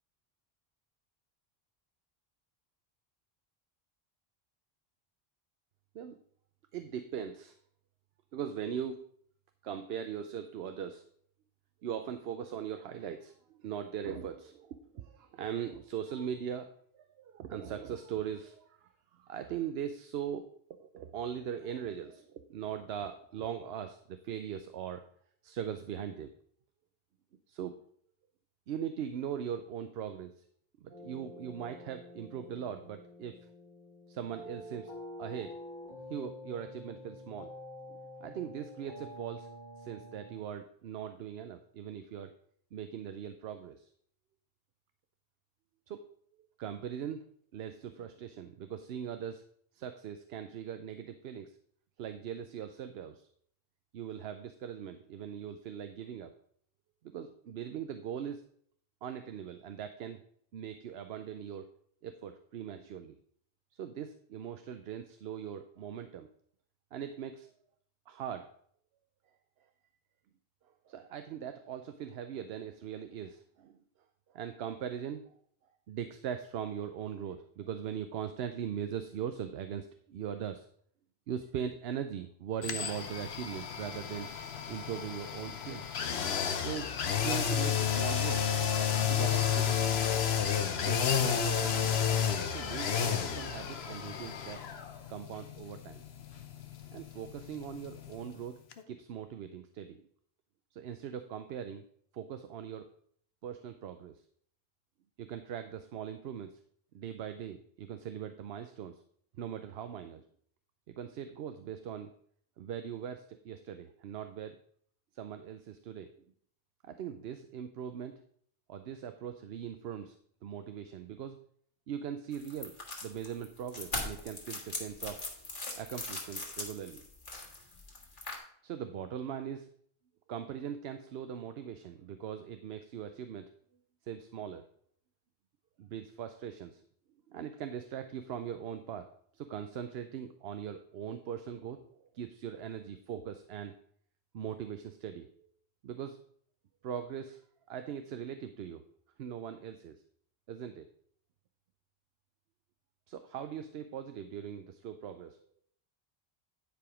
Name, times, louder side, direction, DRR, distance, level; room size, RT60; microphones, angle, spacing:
voice 1, 6.7-7.5 8.3-9.0 9.6-11.0 11.8-16.7 16.9-20.5 20.8-25.0 25.4-26.3 27.5-27.7 28.7-30.5 30.8-33.3 34.1-34.9 35.2-35.5 36.1-37.5 37.9-39.5 39.8-42.3 42.7-43.9 45.9-46.0 46.6-47.2 47.5-49.4 49.7-51.5 52.0-53.2 53.9-56.3 57.0-58.4 59.0-60.2 60.5-61.7 62.0-63.2 63.7-66.3 66.9-67.5 68.1-68.5 70.9-73.8 74.3-75.3 75.9-80.7 81.3-84.3 84.7-85.8 86.6-88.5 89.0-89.8 90.8-92.0 92.5-94.6 95.1-96.0 96.9-98.5 98.9-100.0 100.7-101.8 102.1-102.9 103.4-104.2 105.2-106.6 106.9-109.0 109.4-110.2 110.9-112.1 112.6-114.6 115.1-116.1 116.8-118.2 118.7-120.2 120.4-121.4 121.9-122.7 123.0-125.2 125.8-127.0 128.6-129.7 130.3-133.5 134.0-134.6 135.8-136.8 137.3-139.0 139.3-143.7 144.3-145.5 145.8-146.2 146.8-147.4 147.7-148.8 149.2-150.0 150.5-150.9 153.1-155.5, right 9 dB, 80° right, 9 dB, 0.8 m, -40 dB
sound 1, 30.9-40.4, left 1 dB, 45° right, 2.0 m, -48 dB
sound 2, 82.6-98.4 98.7-98.8, left 8 dB, 90° left, 1.1 m, -32 dB
sound 3, 122.3-128.4, left 2 dB, 55° left, 1.8 m, -40 dB
10.5 x 4.8 x 5.0 m, 0.63 s
omnidirectional pair, 1.0 m